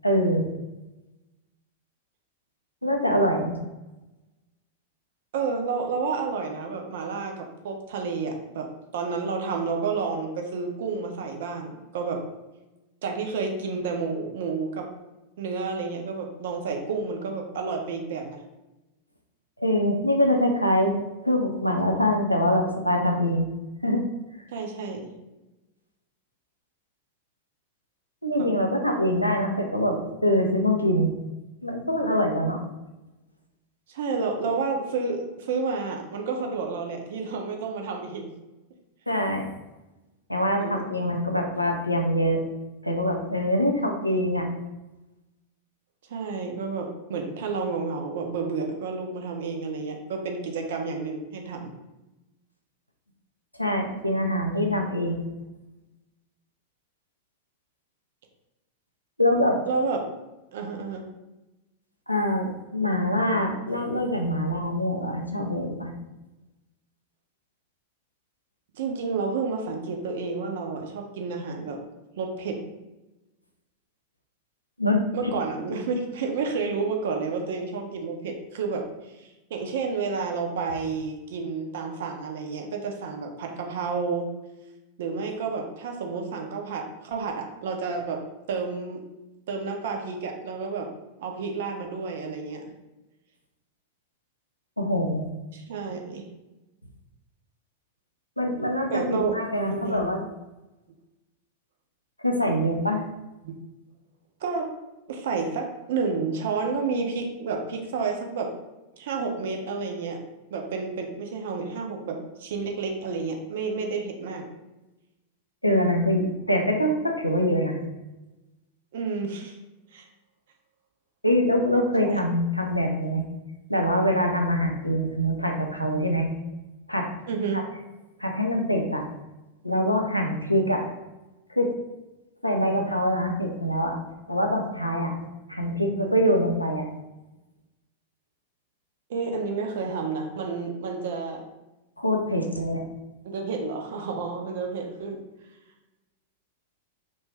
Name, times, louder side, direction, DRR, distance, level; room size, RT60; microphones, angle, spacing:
voice 1, 0.0-0.5 2.8-3.6 19.6-20.9 21.2-23.5 23.8-24.0 28.2-31.1 31.6-32.6 39.1-39.5 40.3-42.4 42.8-44.5 53.6-55.2 59.2-59.6 62.1-65.9 74.8-75.0 75.3-75.4 94.8-95.3 98.4-100.2 102.2-103.0 115.6-117.8 121.2-123.2 123.7-126.3 126.9-127.1 127.5-127.6 128.2-129.0 129.6-130.8 131.5-131.7 132.4-134.0 134.3-135.1 135.5-136.8 142.0-142.8, equal, 90° left, 2 dB, 0.4 m, -24 dB
voice 2, 5.3-12.2 13.0-14.9 15.4-18.4 24.5-25.1 28.4-28.5 33.9-38.3 40.5-40.9 46.1-51.7 59.7-60.0 60.5-61.0 68.7-71.8 72.2-72.6 75.1-84.3 85.0-88.2 88.5-89.0 89.5-90.9 91.2-92.6 95.5-96.2 98.9-99.4 99.7-100.0 103.4-103.5 104.4-104.7 105.1-108.5 109.0-110.2 110.5-114.5 118.9-119.6 119.9-120.1 122.0-122.2 127.3-127.6 139.1-141.4 143.2-145.3, right 4 dB, 55° right, 3 dB, 0.4 m, -30 dB
2.5 x 2.2 x 3.1 m, 1.0 s
figure-of-eight pair, 90°, 0 cm